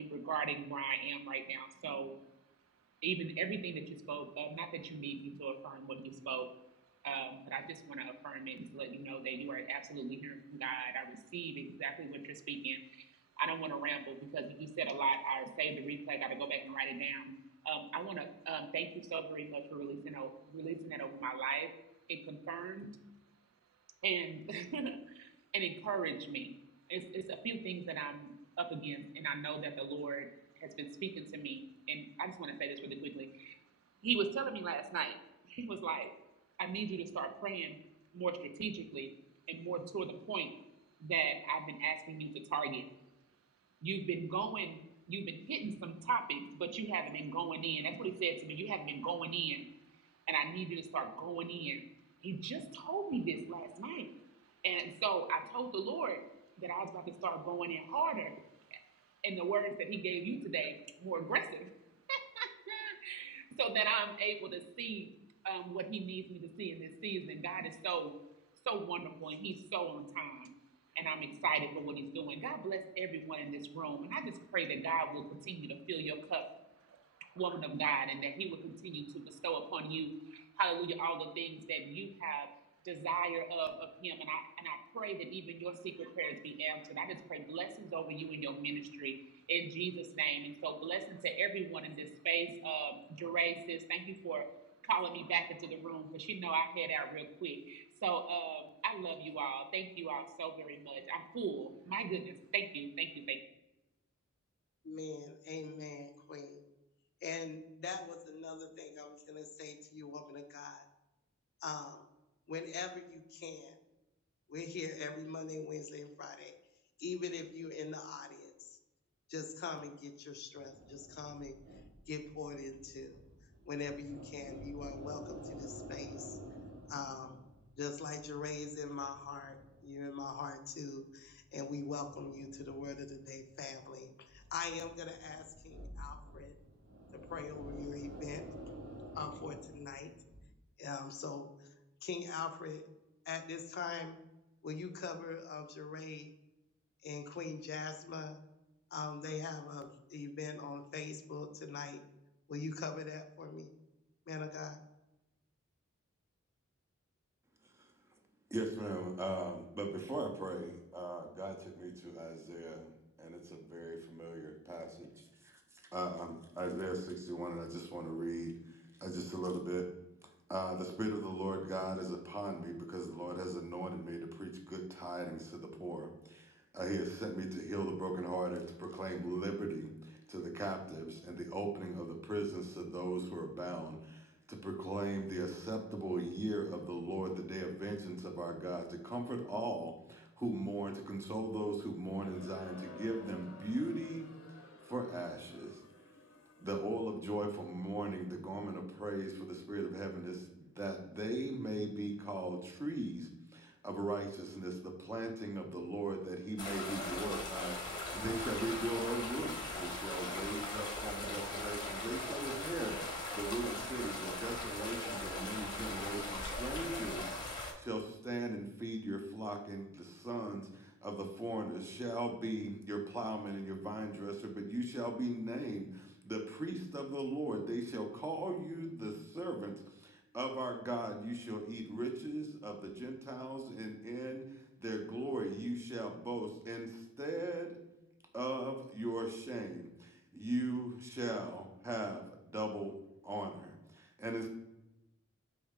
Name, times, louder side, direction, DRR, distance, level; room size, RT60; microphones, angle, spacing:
voice 1, 0.0-2.2 3.0-6.5 7.0-13.0 13.4-17.3 17.6-21.7 22.1-22.9 24.0-26.6 26.9-30.3 30.6-33.5 34.0-35.2 35.5-36.1 36.6-37.8 38.1-39.1 39.5-40.5 41.0-42.8 43.8-49.7 50.3-51.8 52.2-54.1 54.6-56.2 56.6-58.3 58.7-58.8 59.2-61.7 62.1-65.1 65.4-68.1 68.7-70.5 71.0-76.4 76.9-77.0 77.3-82.5 82.8-89.2 89.5-94.5 94.8-103.4, right 6 dB, 75° right, 9 dB, 0.4 m, -38 dB
voice 2, 104.8-106.6 107.2-110.9 111.6-112.0 112.5-113.8 114.5-116.5 117.0-118.5 119.3-121.5 122.1-123.2 123.7-126.4 126.9-127.4 127.8-136.5 137.1-138.4 139.1-140.1 140.8-141.5 142.0-142.8 143.3-144.2 144.6-146.3 147.0-148.4 148.9-152.0 152.5-153.7 154.3-154.8, left 5 dB, 50° left, 8 dB, 0.4 m, -43 dB
sound 1, 120.5-127.8 128.1-130.5 131.0-133.8 134.3-140.4, equal, 60° right, 0.8 m, -51 dB
voice 3, 158.5-162.9 163.2-165.6 165.9-169.9 170.5-194.3 194.8-195.8 196.6-217.3 217.5-237.8 238.3-243.0 243.2-244.5, right 1 dB, 15° right, 3 dB, 0.6 m, -40 dB
Crowd, 192.0-197.1, left 2 dB, 90° left, 0.6 m, -54 dB
sound 2, 206.6-217.7, left 2 dB, 20° left, 0.8 m, -40 dB
4.5 x 3.2 x 3.5 m, 0.93 s
head